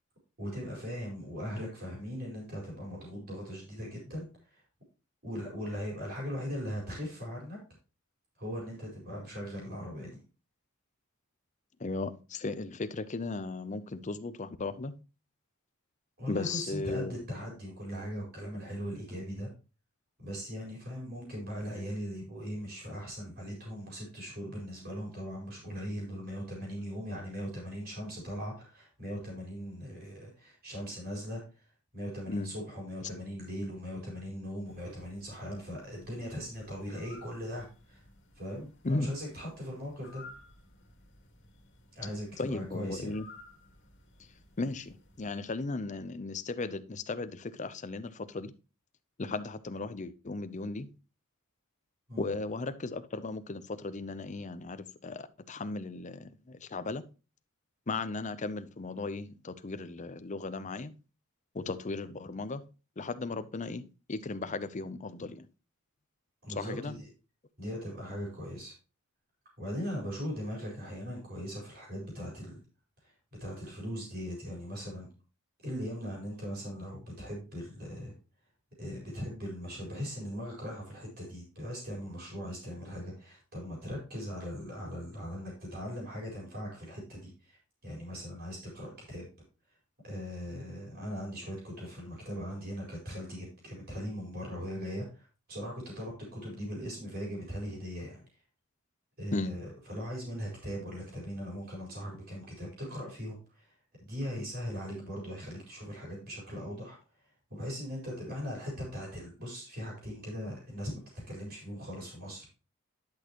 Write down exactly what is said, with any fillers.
وتبقى فاهم واهلك فاهمين ان انت هتبقى مضغوط ضغطة شديدة جدا. وال- واللي هيبقى الحاجة الوحيدة اللي هتخف عنك هو ان انت تبقى مشغل العربية دي. أيوة، ف- الفكرة كده ممكن تظبط واحدة واحدة. والله بس بص، انت قد آه، التحدي وكل حاجة والكلام الحلو الإيجابي ده، بس يعني فاهم ممكن بقى العيال اللي يبقوا ايه مش في أحسن حالتهم، وست شهور بالنسبة لهم طبعا مش قليل، دول مية وتمانين يوم، يعني مية وتمانين شمس طالعة، مية وتمانين آه، شمس نازلة، مية وتمانين مم. صبح و180 ليل و180 نوم و180 صحيان، فالدنيا تحس ان هي طويلة، ايه كل ده؟ فاهم؟ فمش مم. عايزك تتحط في الموقف ده، عايزك تبقى طيب هو كويس يعني. إيه؟ ماشي، يعني خلينا ن- ن- نستبعد نستبعد الفكرة أحسن لنا الفترة دي، لحد حتى ما الواحد يقوم من الديون دي. مم. و- وهركز أكتر بقى ممكن الفترة دي إن أنا إيه يعني عارف آه، أتحمل ال- الكعبلة، مع إن أنا أكمل في موضوع إيه تطوير اللغة ده معايا، وتطوير البرمجة لحد ما ربنا إيه يكرم بحاجة فيهم أفضل يعني. صح بالظبط، كده؟ دي دي هتبقى حاجة كويسة. وبعدين انا بشوف دماغك احيانا كويسة في الحاجات بتاعت ال... بتاعت الفلوس ديت، يعني مثلا ايه اللي يمنع ان انت مثلا لو بتحب ال... آه، بتحب المشاريع، بحس ان دماغك رايحة في الحتة دي، عايز تعمل مشروع، عايز تعمل حاجة، طب ما تركز على ال... على ال... على انك تتعلم حاجة تنفعك في الحتة دي. يعني مثلا عايز تقرأ كتاب، آه انا عندي شوية كتب في المكتبة عندي هنا، كانت خالتي جبت جابتها لي من بره وهي جاية، بصراحة كنت طلبت الكتب دي بالاسم فهي جابتها لي هدية يعني. مم. آه فلو عايز منها كتاب ولا كتابين انا ممكن انصحك بكام كتاب تقرأ فيهم، دي هيسهل عليك برضو، هيخليك تشوف الحاجات بشكل اوضح، وبحيث ان انت تبقى احنا على الحتة بتاعت ال- بص في حاجتين كده الناس ما بتتكلمش فيهم خالص في مصر،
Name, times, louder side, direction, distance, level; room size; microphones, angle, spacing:
voice 1, 0.4-4.6 5.2-7.6 8.4-10.2 16.2-19.5 20.2-31.7 31.9-38.0 38.3-40.2 41.9-43.2 52.1-52.4 66.4-67.1 67.6-68.7 69.6-72.6 73.0-73.1 73.4-75.1 75.6-78.1 78.8-89.3 90.0-98.2 99.2-107.0 107.5-112.5, equal, 45° right, 4.4 m, -39 dB
voice 2, 11.8-14.9 16.3-17.1 32.3-32.5 38.8-39.1 42.4-43.2 44.6-48.5 49.2-50.9 52.2-57.0 57.9-60.9 61.5-62.6 63.0-63.8 64.1-65.4 66.6-66.9 99.3-99.5, left 3 dB, 35° left, 0.6 m, -36 dB
sound 1, 34.7-45.4, left 2 dB, 60° left, 2.3 m, -56 dB
10.5 x 6.3 x 3.0 m
head